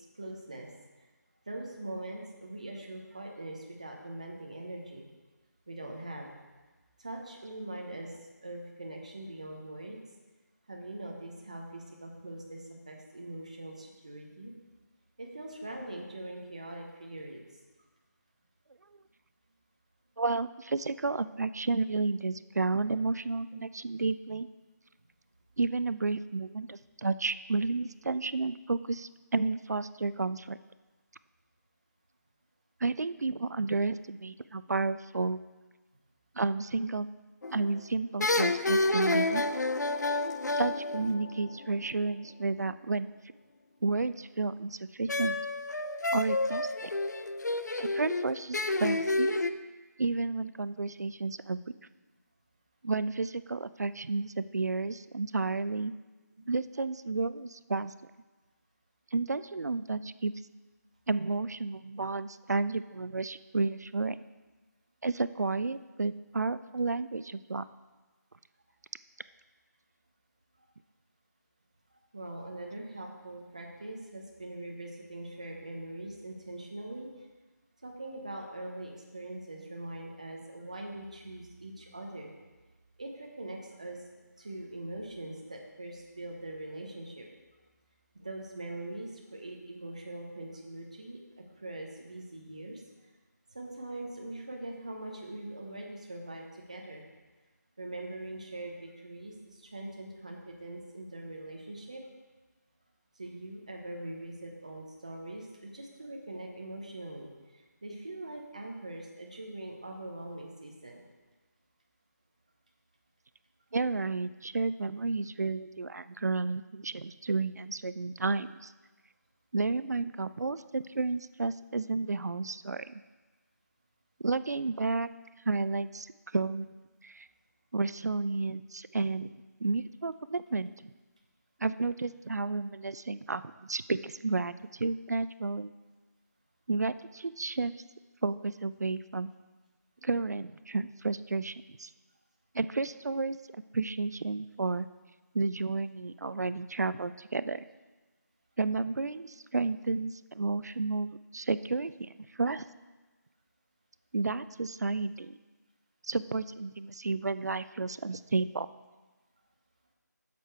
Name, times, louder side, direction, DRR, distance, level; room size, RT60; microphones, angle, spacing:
voice 1, 0.2-0.7 1.5-5.1 5.7-6.3 7.0-10.0 10.7-14.5 15.2-17.4 23.5-23.6 72.1-77.1 77.8-82.3 83.0-84.0 84.4-87.3 88.1-92.8 93.5-97.0 97.8-102.0 103.2-111.0, right 1 dB, 25° right, 1 dB, 0.7 m, -42 dB
voice 2, 20.2-24.5 25.6-30.6 32.8-35.4 36.4-37.1 37.5-39.4 40.6-43.1 43.8-45.4 46.1-46.9 47.8-49.4 50.0-51.6 52.8-55.9 56.5-57.9 59.1-60.3 61.1-64.2 65.0-67.7 113.7-118.7 119.5-123.0 124.2-125.1 125.5-126.7 127.0-127.3 127.7-130.9 131.6-135.7 136.7-137.7 138.2-139.3 140.0-141.9 142.5-143.4 143.7-144.9 145.3-147.6 148.6-152.1 152.4-152.6 154.1-155.4 156.1-158.7, right 3 dB, 65° right, 15 dB, 0.4 m, -31 dB
sound 1, 37.4-37.8 38.2-41.9 45.1-49.5, left 2 dB, 70° left, 0.5 m, -30 dB
8.3 x 6.6 x 4.4 m, 1.2 s
figure-of-eight pair, 180°, 10 cm